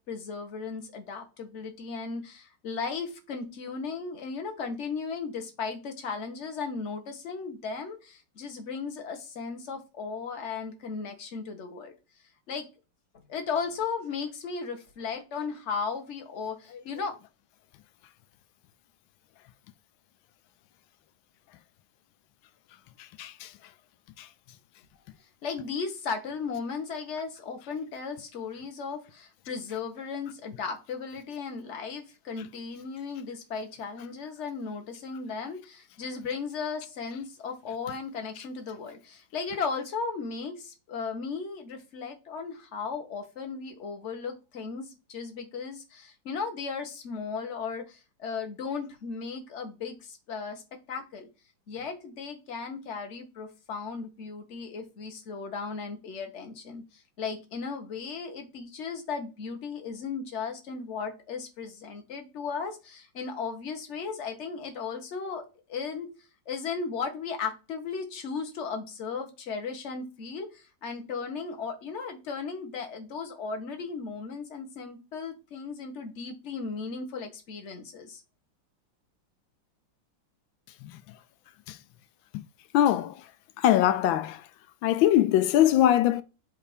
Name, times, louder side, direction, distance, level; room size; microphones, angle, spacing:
voice 1, 0.1-11.9 12.5-12.6 13.3-17.2 25.4-50.6 50.9-51.3 51.7-66.1 66.5-78.2, left 5 dB, 40° left, 1.4 m, -36 dB
voice 2, 23.2-23.5 24.2-24.3 81.7-81.8 82.7-83.1 83.6-84.4 84.8-86.2, left 12 dB, 90° left, 1.4 m, -22 dB
8.0 x 2.8 x 5.0 m
omnidirectional pair, 2.1 m